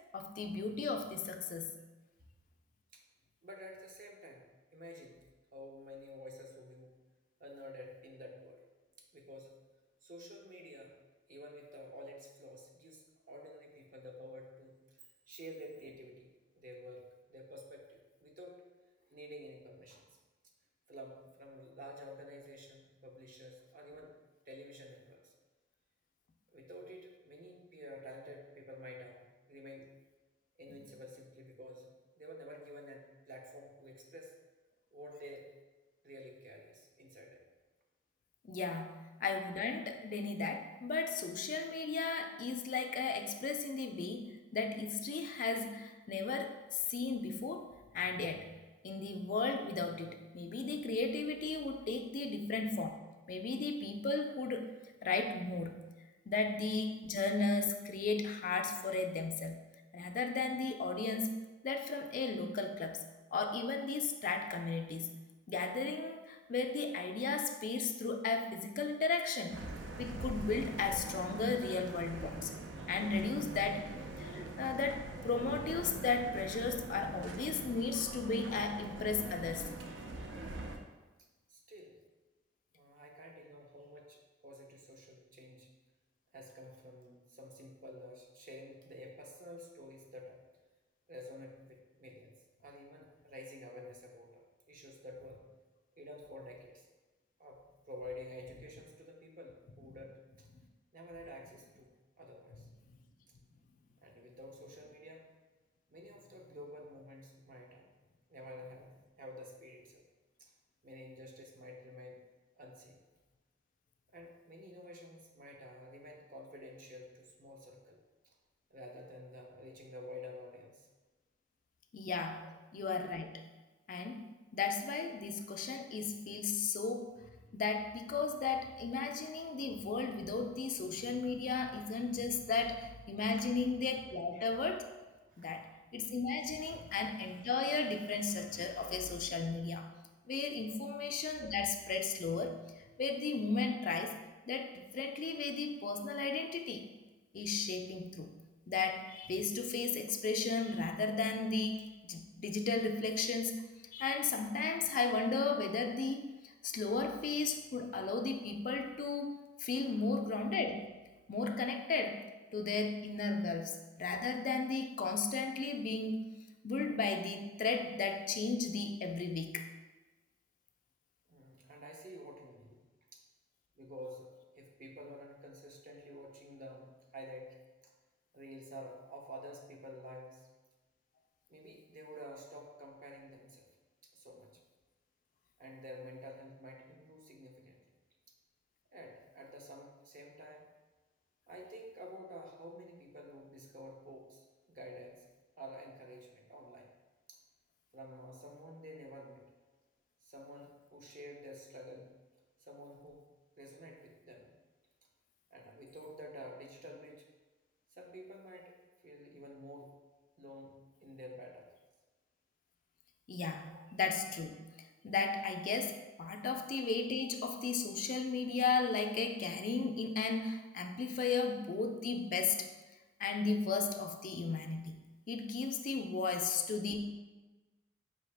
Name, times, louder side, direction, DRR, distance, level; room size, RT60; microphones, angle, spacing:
voice 1, 0.1-1.7 38.4-38.9 39.2-47.7 47.9-48.5 48.8-53.0 53.3-54.7 55.0-55.8 56.3-59.6 59.9-61.3 61.6-63.0 63.3-65.1 65.5-69.6 70.0-72.5 72.9-73.9 74.2-79.7 121.9-122.4 122.7-123.3 123.9-124.2 124.5-127.1 127.5-134.8 135.4-139.9 140.3-142.5 143.0-144.2 144.5-146.9 147.3-148.3 148.7-153.6 153.9-159.3 159.6-161.0 161.3-162.2 162.5-166.3 166.6-169.7 213.3-214.6 215.0-222.7 223.2-225.0 225.3-227.1, left 4 dB, 45° left, 6 dB, 0.3 m, -35 dB
voice 2, 3.4-5.2 5.5-7.0 7.4-8.6 9.1-9.5 10.0-10.9 11.3-14.8 15.3-16.3 16.5-18.6 19.1-20.1 20.9-24.1 24.5-25.3 26.5-29.9 30.6-34.3 34.9-35.5 36.0-37.4 81.5-82.0 82.7-85.7 86.3-90.4 91.1-92.3 92.6-95.4 95.9-96.9 97.4-100.5 100.9-101.9 102.2-102.7 104.0-105.3 105.9-107.9 108.3-110.0 110.4-110.5 110.8-112.2 112.6-113.0 114.1-118.0 118.2-118.3 118.7-120.9 122.3-122.5 127.4-127.6 135.3-135.6 136.6-136.7 140.7-140.8 159.8-160.0 171.3-172.7 173.1-173.2 173.8-177.6 177.8-177.9 178.3-180.5 181.5-183.7 184.1-184.5 185.6-187.8 188.9-190.7 191.5-195.2 195.6-196.9 197.3-197.4 197.9-199.5 200.2-202.1 202.6-203.3 203.6-204.6 205.5-207.3 208.0-208.7 209.0-209.9 210.4-211.7 213.7-213.8, left 1 dB, 45° right, 1 dB, 0.6 m, -51 dB
sound 1, 69.5-80.8, right 2 dB, 85° right, 0.5 m, -44 dB
4.7 x 2.8 x 3.3 m, 1.2 s
head